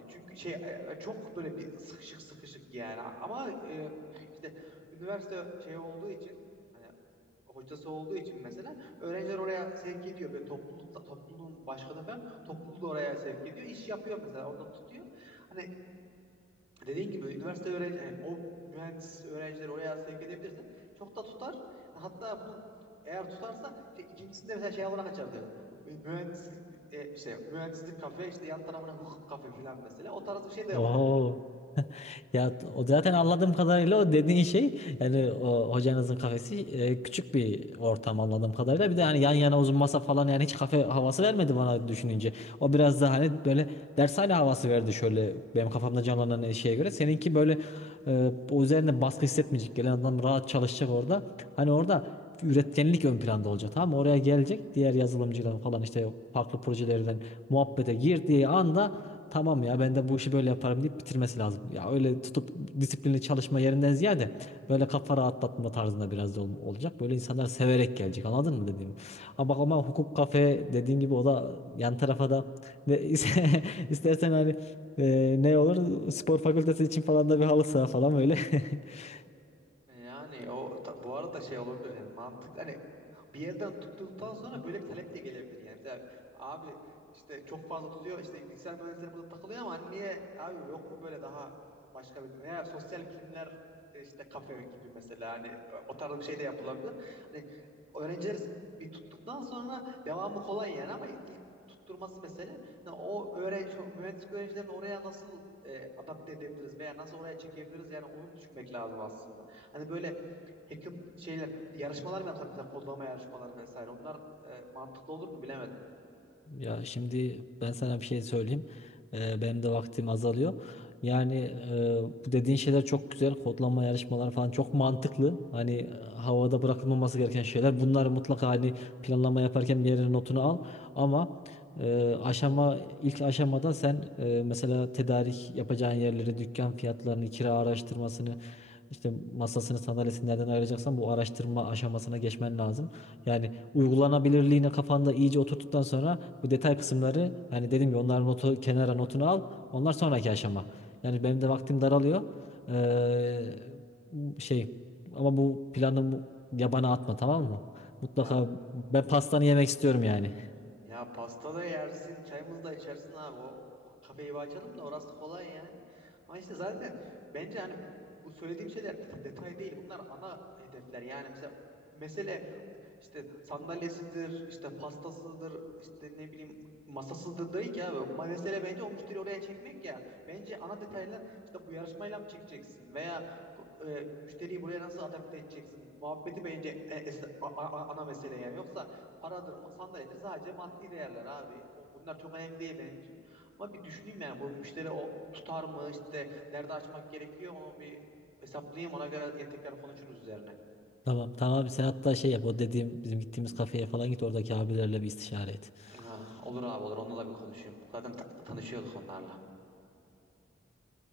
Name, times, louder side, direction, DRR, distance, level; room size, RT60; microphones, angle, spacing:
voice 1, 0.0-6.4 6.7-6.9 7.5-14.6 14.9-15.7 16.8-20.6 21.0-21.5 21.9-22.6 23.0-31.1 32.4-32.5 69.3-69.4 79.9-82.8 83.1-86.8 87.1-91.5 91.9-93.6 93.9-97.7 97.9-101.4 101.9-110.1 110.7-115.8 158.2-158.3 160.8-167.9 168.2-171.5 171.9-172.6 173.1-176.5 176.9-193.0 193.3-198.0 198.4-200.5 205.9-209.4, equal, 30° right, 2 dB, 3.0 m, -41 dB
voice 2, 30.7-31.4 31.8-51.3 51.6-52.1 52.4-59.0 59.3-74.6 75.0-79.2 116.5-118.6 119.1-131.3 131.8-138.8 139.0-150.6 151.0-152.3 152.7-153.8 154.1-154.7 155.1-156.2 156.5-157.6 158.2-160.5 201.1-205.6, left 2 dB, 35° left, 13 dB, 0.6 m, -28 dB
20.5 x 20.5 x 9.8 m, 2.9 s
head